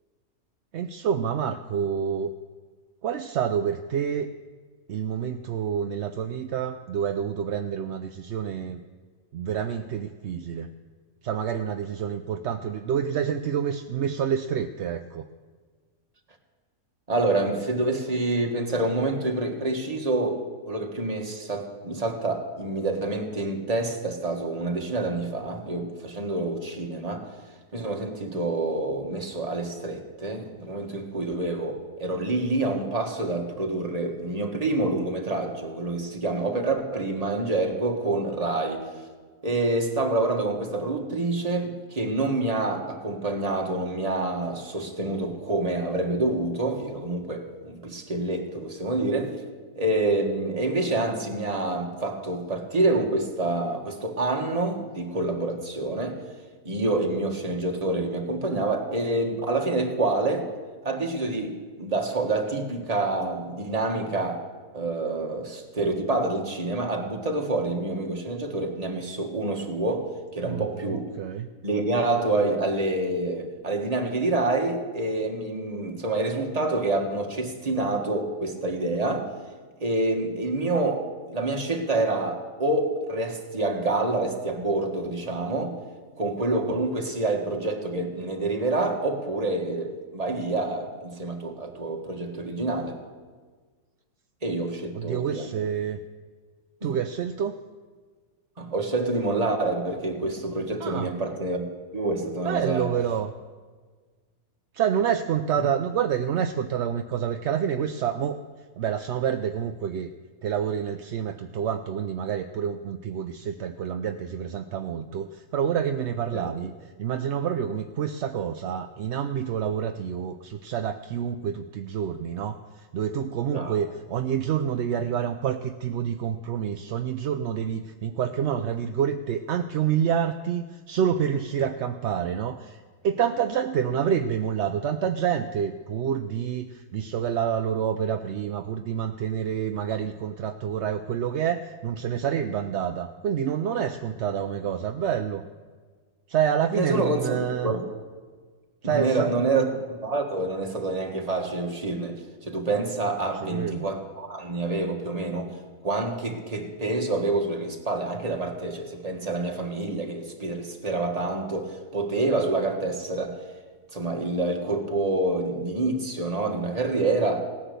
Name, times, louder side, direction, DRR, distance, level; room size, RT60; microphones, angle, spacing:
voice 1, 0.7-2.4 3.0-4.3 4.9-8.8 9.3-10.7 11.2-15.3 70.4-71.5 94.9-96.0 96.8-97.6 100.8-101.1 102.4-103.3 104.7-108.4 108.8-110.1 110.4-116.7 117.0-145.4 146.3-147.7 148.8-149.7 153.4-153.9, right 8 dB, 65° right, 7 dB, 0.7 m, -28 dB
voice 2, 17.1-27.3 27.7-38.9 39.4-49.4 49.7-56.2 56.6-60.5 60.8-64.5 64.7-71.1 71.6-79.3 79.8-85.8 86.2-93.0 94.4-95.6 96.8-96.9 98.6-103.0 116.3-116.5 123.5-123.8 146.7-147.8 148.8-163.4 163.9-167.4, right 2 dB, 25° right, 2 dB, 1.6 m, -27 dB
17.5 x 9.9 x 6.8 m, 1.5 s
omnidirectional pair, 1.6 m